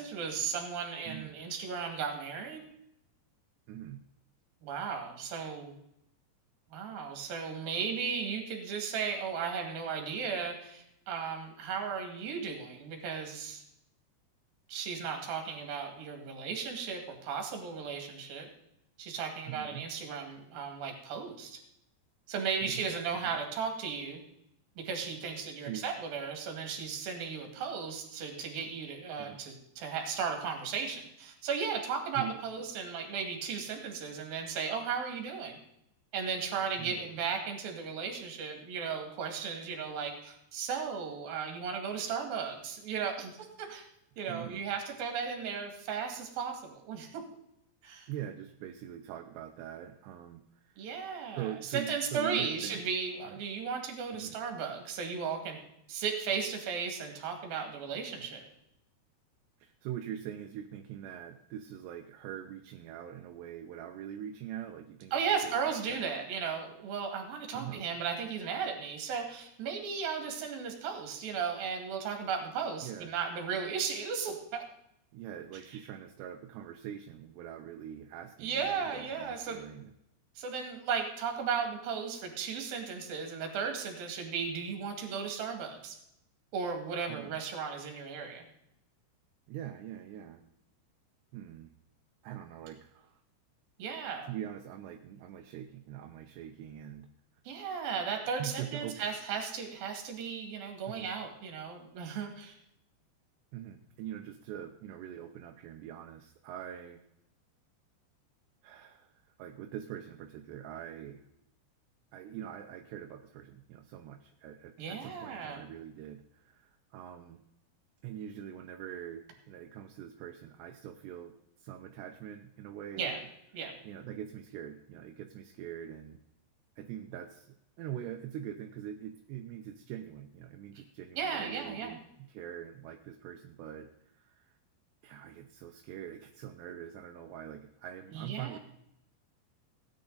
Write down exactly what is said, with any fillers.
was someone in Mm. Instagram got married? Mhm. Wow. So wow. So maybe you could just say, "Oh, I have no idea. Um, how are you doing?" Because she's not talking about your relationship or possible relationship. She's talking about an Mhm. Instagram, um, like, post. So maybe she doesn't know how to talk to you because she thinks that you're Mm. upset with her, so then she's sending you a post to to get you to, uh, Mhm. to to ha start a conversation. So, yeah, talk about the Mm. post in, like, maybe two sentences and then say, "Oh, how are you doing?" And then try to get Mhm. it back into the relationship, you know, questions, you know, like, "So, uh, you wanna go to Starbucks?" You know? You know, you Mhm. have to throw that in there fast as possible. Yeah, just basically talk about that, um, Yeah. so so Sentence so the next three should thing be, uh, Mhm. "Do you want to go to Mhm. Starbucks?" So you all can sit face to face and talk about the relationship. So what you're saying is you're thinking that this is, like, her reaching out in a way without really reaching out? Like, you think Oh, it's yes, okay to girls do kinda that, you know, "Well, I wanna talk to Uh-huh. him, but I think he's mad at me, so maybe I'll just send him this post, you know, and we'll talk about the post, but Yeah. not the real issues." Yeah, like she's trying to start up a conversation without really asking you what you Yeah, want and yeah. So feeling. so then, like, talk about the post for two sentences, and the third sentence should be, "Do you want to go to Starbucks?" Or whatever Mhm. restaurant is in your area. Yeah, yeah, yeah. Hmm. I don't know, like to Yeah. be honest, I'm like I'm, like, shaking, you know, I'm, like, shaking and Yeah, that third just sentence op has has to has to be, you know, going Mhm. out, you know? Mhm, and, you know, just to, you know, really open up here and be honest, I like, with this person in particular, I I you know, I I cared about this person, you know, so much. At at at some point in time, I Yeah. really did. Um, and usually whenever, you know, it comes to this person, I still feel some attachment in a way Yeah, that, yeah. you know, that gets me scared, you know, it gets me scared, and I think that's in a way, uh, it's a good thing 'cause it it it means it's genuine, you know, it means it's genuine that I Yeah, yeah, really do yeah. care and like this person, but yeah, I get so scared, I get so nervous, I don't know why, like, I am I'm fine Yeah. with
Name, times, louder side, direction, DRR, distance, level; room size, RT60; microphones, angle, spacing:
voice 1, 0.0-2.6 4.6-5.7 6.7-13.6 14.7-18.5 19.0-21.6 22.3-24.2 24.8-35.6 36.1-43.8 44.2-47.2 47.8-48.1 50.8-55.6 55.9-58.4 65.1-74.6 75.7-75.8 78.4-79.6 80.4-86.0 86.5-88.4 93.8-94.3 97.5-102.6 114.8-115.6 123.0-123.2 123.5-123.8 131.2-132.0 138.1-138.6, right 6 dB, 60° right, 4 dB, 3.6 m, -35 dB
voice 2, 3.7-4.0 19.5-19.9 22.6-22.9 23.2-23.4 25.6-25.9 29.2-29.4 32.1-32.3 36.8-37.1 44.3-44.6 48.1-50.9 51.3-52.8 53.3-53.4 54.1-54.4 59.6-65.6 65.9-66.1 67.5-67.8 72.8-73.1 75.1-79.9 87.1-87.4 89.5-90.4 91.3-91.7 92.2-93.2 94.3-97.1 97.5-97.8 98.4-99.0 100.9-101.1 103.5-107.0 108.6-111.3 112.1-117.4 118.0-123.2 123.8-126.2 126.8-133.9 134.1-134.6 135.0-138.6, right 11 dB, 80° right, 5 dB, 2.8 m, -43 dB
17.0 x 9.9 x 3.9 m, 0.78 s
omnidirectional pair, 5.0 m